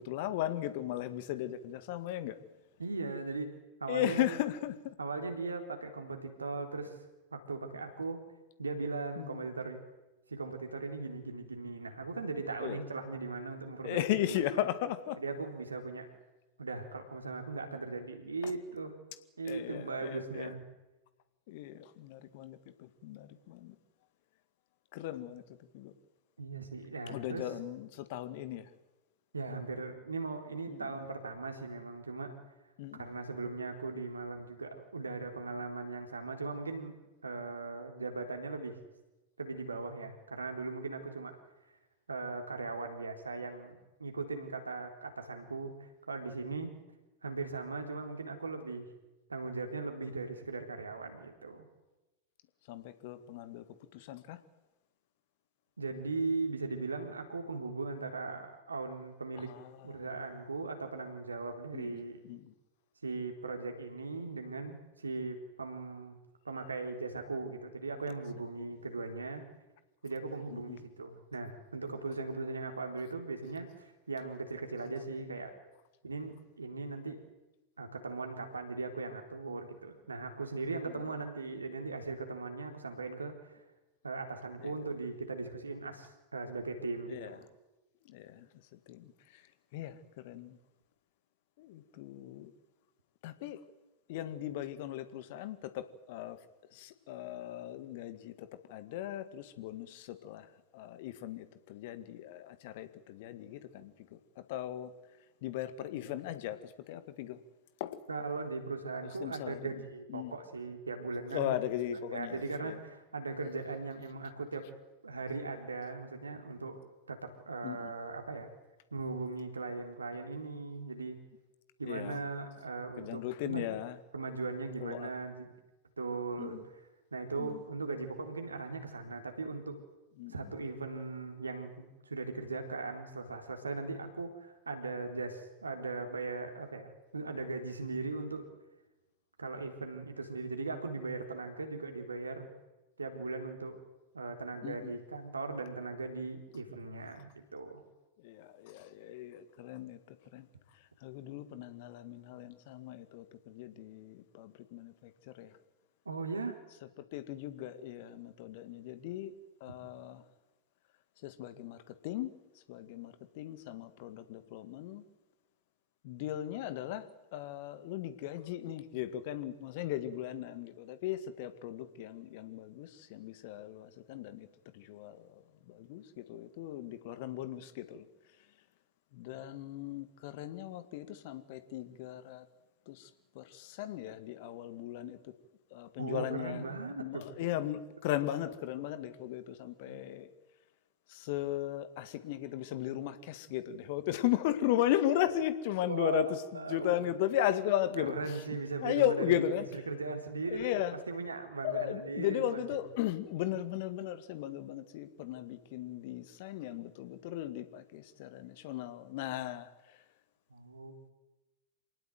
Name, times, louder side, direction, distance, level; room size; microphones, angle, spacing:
voice 1, 0.0-2.4 3.9-4.9 9.2-9.4 12.6-12.8 13.8-15.2 18.4-18.5 19.5-20.5 21.5-23.8 24.9-25.4 25.7-25.9 27.1-28.6 30.7-30.9 32.8-33.0 52.7-53.6 53.9-54.4 59.5-59.7 61.7-62.0 62.2-62.4 70.5-70.8 84.6-84.7 87.1-87.4 88.1-88.5 88.9-89.1 89.7-90.6 91.6-92.5 93.2-93.6 94.1-96.4 96.7-100.5 100.7-104.2 104.5-104.9 105.4-107.4 107.8-108.0 109.2-109.7 110.1-110.3 111.3-112.4 112.6-112.8 117.6-117.9 121.9-122.2 123.0-124.0 124.8-125.1 126.4-126.6 127.4-127.6 130.2-130.3 144.6-144.9 148.2-150.5 151.0-155.1 155.4-155.5 157.1-159.3 159.6-160.2 161.2-161.8 162.0-162.3 162.7-165.0 166.0-174.5 174.7-178.0 179.1-182.4 182.9-183.1 183.4-185.3 185.7-186.7 186.9-190.3 191.1-196.4 196.7-198.1 198.8-199.6 200.5-201.0 201.6-209.7, left 12 dB, 50° left, 2.0 m, -36 dB
voice 2, 2.8-3.5 3.8-4.4 5.0-7.0 7.3-8.2 8.6-9.8 10.3-14.3 15.2-16.1 16.6-19.0 19.4-20.6 26.4-27.5 29.3-32.3 33.0-37.0 37.2-38.8 39.4-41.3 42.1-46.7 47.2-48.9 49.3-51.7 55.8-59.5 59.8-62.2 63.0-66.2 66.4-69.4 70.0-75.5 76.0-77.2 77.8-83.6 84.0-87.4 108.1-111.6 111.9-114.7 115.0-116.8 117.1-118.5 118.9-121.2 121.8-123.7 124.1-125.5 126.0-126.6 127.1-129.8 130.3-138.5 139.4-142.5 143.0-143.8 144.1-147.8 156.1-156.6 186.0-187.3 189.8-190.0 195.9-197.0 198.0-202.8 210.5-210.9, right 3 dB, 75° right, 4.0 m, -38 dB
27.5 x 18.5 x 9.4 m
figure-of-eight pair, 90°, 0 cm